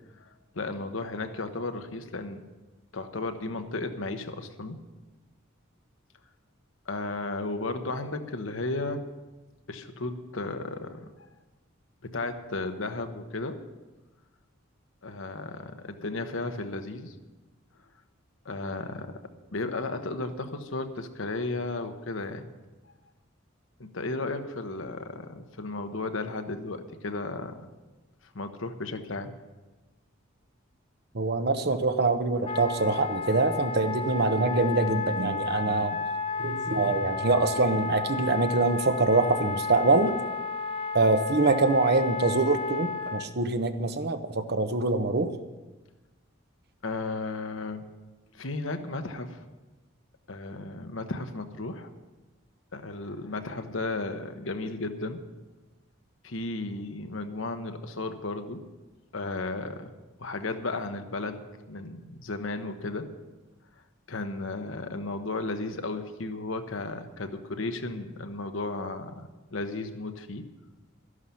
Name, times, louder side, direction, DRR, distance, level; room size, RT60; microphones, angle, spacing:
voice 1, 0.2-2.5 2.9-4.8 6.9-9.0 9.7-11.1 12.0-13.6 15.0-17.1 18.4-19.2 19.5-22.5 23.8-27.6 28.3-29.3 46.8-47.9 48.3-49.4 50.3-51.9 52.7-55.2 56.2-58.6 59.1-59.9 60.2-61.4 61.7-63.1 64.1-70.4, left 2 dB, 75° left, 7 dB, 1.0 m, -34 dB
voice 2, 31.1-36.0 36.4-40.1 40.9-45.3, right 3 dB, 50° right, 9 dB, 0.9 m, -24 dB
Wind instrument woodwind instrument, 32.4-43.3, left 4 dB, 25° left, 0.6 m, -32 dB
13.0 x 11.5 x 5.7 m, 1.2 s
head